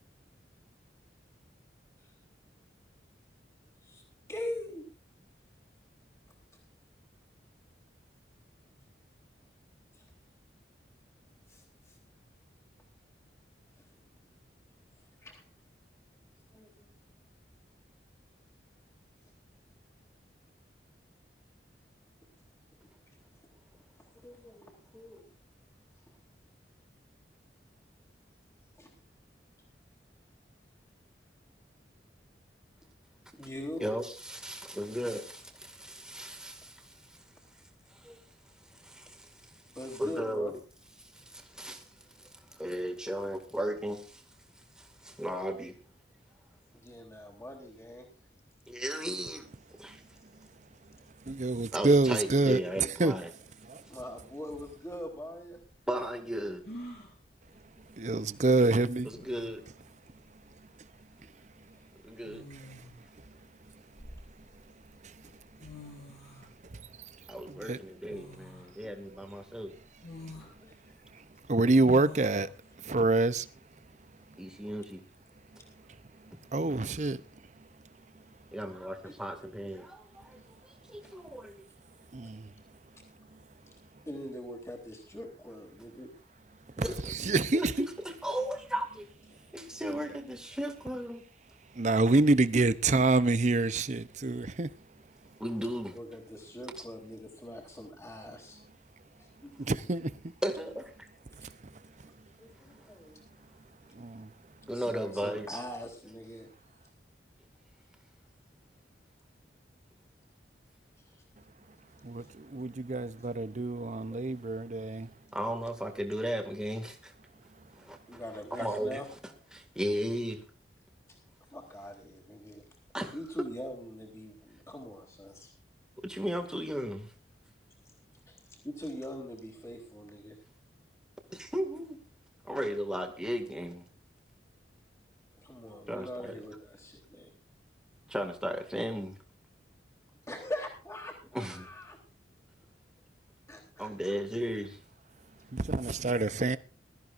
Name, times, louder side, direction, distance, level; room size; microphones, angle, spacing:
voice 1, 4.3-4.9 10.0-10.1 11.5-12.0 15.2-15.4 16.5-16.9 24.1-25.3 28.8-28.9 33.3-33.9 39.8-40.5 46.7-48.1 53.9-55.6 70.6-70.8 75.7-75.8 79.1-79.2 82.2-82.3 84.1-86.1 95.9-98.6 99.2-99.8 101.4-101.5 102.4-103.2 104.7-106.5 111.0-111.2 112.2-112.3 118.1-119.1 121.1-121.2 121.5-122.6 123.1-125.5 128.3-130.4 135.4-137.3 140.2-142.0 143.5-144.2, left 1 dB, 15° left, 3.6 m, -43 dB
voice 2, 33.8-37.2 37.9-38.2 38.7-39.3 40.0-40.5 41.0-41.9 42.2-42.3 42.6-44.2 44.8-45.8 48.7-49.5 49.8-50.0 51.7-53.3 55.9-56.6 59.0-59.6 62.0-62.5 67.3-69.7 74.4-75.0 76.3-76.4 78.5-81.7 86.8-89.1 89.5-91.2 91.9-92.2 95.4-96.0 100.4-101.1 102.8-102.9 104.7-105.6 115.3-117.1 117.8-118.0 118.5-119.0 119.5-120.4 122.9-123.5 126.0-127.1 131.3-132.0 132.4-133.9 135.9-136.4 138.1-139.2 141.3-141.7 143.8-144.8, equal, 5° right, 2.2 m, -36 dB
voice 3, 51.3-52.6 53.0-53.1 53.7-53.8 58.0-59.1 65.0-65.1 66.7-66.8 67.5-67.8 71.5-72.5 72.8-73.5 76.2-77.2 82.1-82.5 83.3-83.4 86.8-87.9 91.7-94.7 99.6-100.1 101.4-101.5 103.9-104.3 112.0-115.1 145.5-146.6, right 2 dB, 40° right, 0.7 m, -27 dB
sound 1, 56.7-57.1 58.7-58.8 59.1-59.6 60.9-61.1 62.2-63.0 63.6-64.7 65.3-65.4 65.6-66.5 68.1-68.7 69.2-69.3 70.0-70.5 71.8-72.5, left 1 dB, 60° left, 4.4 m, -46 dB
22.0 x 14.0 x 2.6 m
head